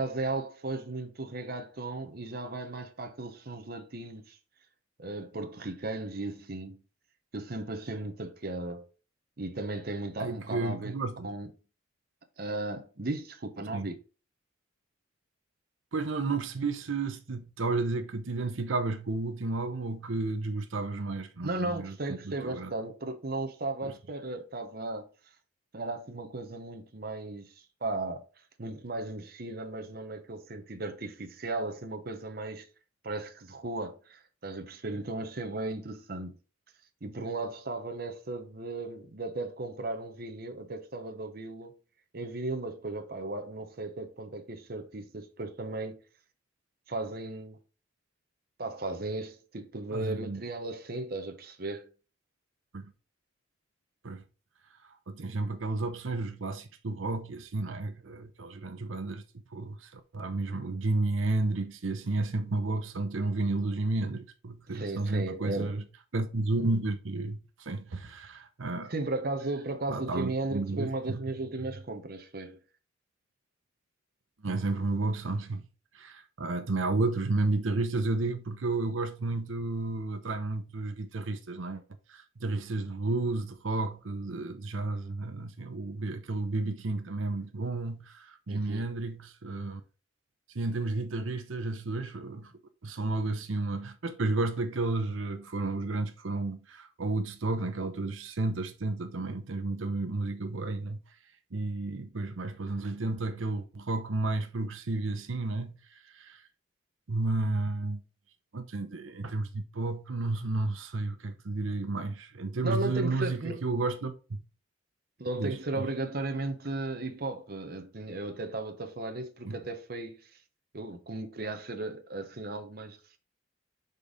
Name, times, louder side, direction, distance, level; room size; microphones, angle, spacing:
voice 1, 0.0-4.4 5.0-6.8 7.3-8.9 9.4-10.9 11.2-11.5 12.4-14.0 21.4-25.1 25.7-27.5 27.8-28.2 28.6-32.7 33.0-36.3 37.0-41.8 42.1-46.0 46.9-47.6 48.6-51.9 64.7-65.7 68.9-72.6 88.5-88.8 112.6-113.6 115.2-120.3 120.7-123.2, right 2 dB, 50° right, 0.9 m, -36 dB
voice 2, 10.2-11.3 13.7-13.9 15.9-22.7 23.8-23.9 49.9-50.4 52.7-52.9 54.0-54.2 54.8-65.8 66.1-68.9 69.9-71.2 74.4-75.7 75.9-81.8 82.1-89.8 90.5-92.5 92.8-101.0 101.5-106.5 107.1-108.0 108.5-114.4 115.4-115.9 119.4-119.6, right 2 dB, 85° right, 0.8 m, -32 dB
5.3 x 4.1 x 4.9 m
head